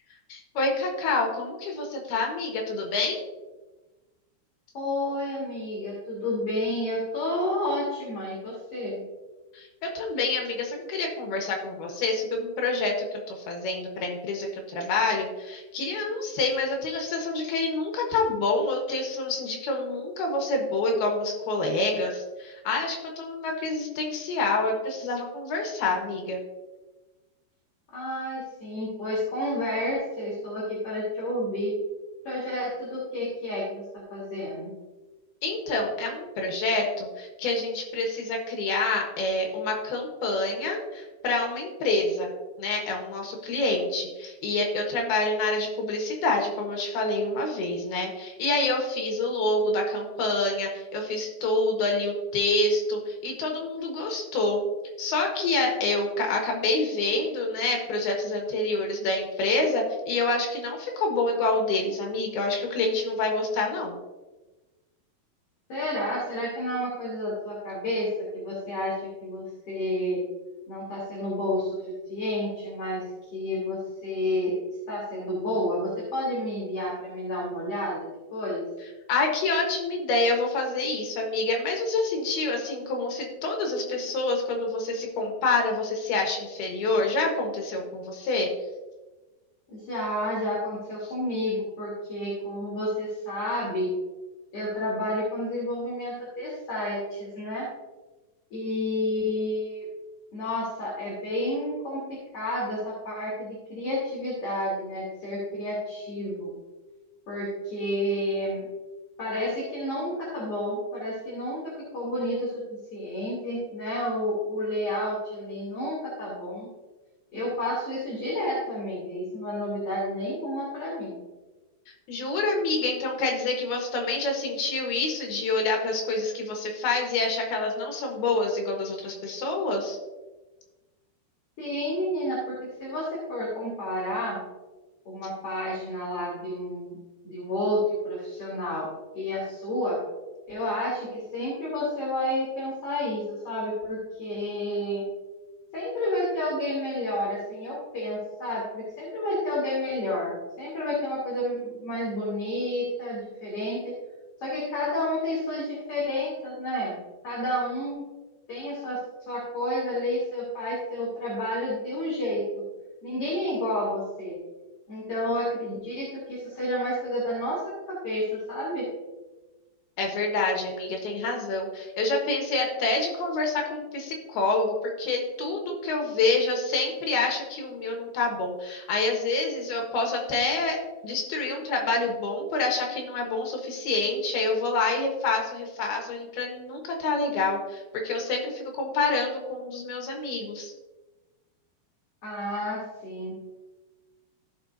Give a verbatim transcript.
Oi, Cacau, como que você tá, amiga? Tudo bem? Oi, amiga, tudo bem? Eu tô ótima, e você? Eu também, amiga, só que eu queria conversar com você sobre um projeto que eu tô fazendo para a empresa que eu trabalho, que eu não sei, mas eu tenho a sensação de que ele nunca tá bom, eu tenho a sensação assim, de que eu nunca vou ser boa igual meus colegas. Ah, acho que eu tô numa crise existencial, eu precisava conversar, amiga. Ai, sim, pois converse, eu estou aqui para te ouvir. Projeto do que que é que você está fazendo? Então, é um projeto que a gente precisa criar é, uma campanha para uma empresa, né? É o nosso cliente. E é- eu trabalho na área de publicidade, como eu te falei uma vez, né? E aí eu fiz o logo da campanha, eu fiz todo ali o texto e todo mundo gostou. Só que a- eu ca- acabei vendo, né, projetos anteriores da empresa e eu acho que não ficou bom igual o deles, amiga. Eu acho que o cliente não vai gostar, não. Será? Será que não é uma coisa da sua cabeça que você acha que você não está sendo boa o suficiente, mas que você está sendo boa? Você pode me enviar para me dar uma olhada depois? Ai, que ótima ideia, eu vou fazer isso, amiga. Mas você já sentiu assim, como se todas as pessoas, quando você se compara, você se acha inferior? Já aconteceu com você? Já, já aconteceu comigo, porque, como você sabe, eu trabalho com desenvolvimento de sites, né? E, nossa, é bem complicado essa parte de criatividade, né? De ser criativo, porque parece que nunca tá bom, parece que nunca ficou bonito o suficiente, né? O, o layout ali nunca tá bom. Eu passo isso direto, amiga. Isso não é novidade nenhuma para mim. Jura, amiga? Então quer dizer que você também já sentiu isso de olhar para as coisas que você faz e achar que elas não são boas igual das outras pessoas? Sim, menina, porque se você for comparar uma página lá de um, de um outro profissional e a sua, eu acho que sempre você vai pensar isso, sabe? Porque sempre vai ter alguém melhor, assim, eu penso, sabe? Porque sempre vai ter alguém melhor, sempre vai ter uma coisa mais bonita, diferente. Só que cada um tem suas diferenças, né? Cada um tem a sua, sua coisa ali, você faz seu trabalho de um jeito. Ninguém é igual a você. Então, eu acredito que isso seja mais coisa da nossa cabeça, sabe? É verdade, amiga, tem razão. Eu já pensei até de conversar com um psicólogo, porque tudo que eu vejo eu sempre acho que o meu não tá bom. Aí, às vezes, eu posso até destruir um trabalho bom por achar que não é bom o suficiente. Aí eu vou lá e refaço, refaço, e pra mim nunca tá legal, porque eu sempre fico comparando com um dos meus amigos. Ah, sim.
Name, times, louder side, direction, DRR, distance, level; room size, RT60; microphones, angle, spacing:
voice 1, 0.3-3.2 9.5-26.4 35.4-42.3 42.6-54.6 55.0-64.0 79.1-88.5 122.1-130.0 170.0-180.8 181.0-190.7, left 3 dB, 70° left, 2 dB, 3.2 m, -27 dB
voice 2, 4.7-9.0 27.9-31.7 32.2-34.7 65.7-70.2 70.7-73.0 73.3-74.5 74.9-78.6 89.7-93.9 94.5-97.7 98.5-99.9 100.3-106.5 107.3-108.7 109.2-112.7 112.9-116.7 117.3-121.2 131.6-134.4 135.0-137.0 137.2-138.9 139.1-140.0 140.5-145.0 145.7-154.0 154.4-156.9 157.2-158.1 158.5-159.0 159.3-162.5 163.0-164.4 164.9-168.9 192.2-193.3, left 1 dB, 40° left, -7 dB, 3.2 m, -30 dB
16.5 x 5.9 x 2.7 m, 1.2 s
omnidirectional pair, 4.7 m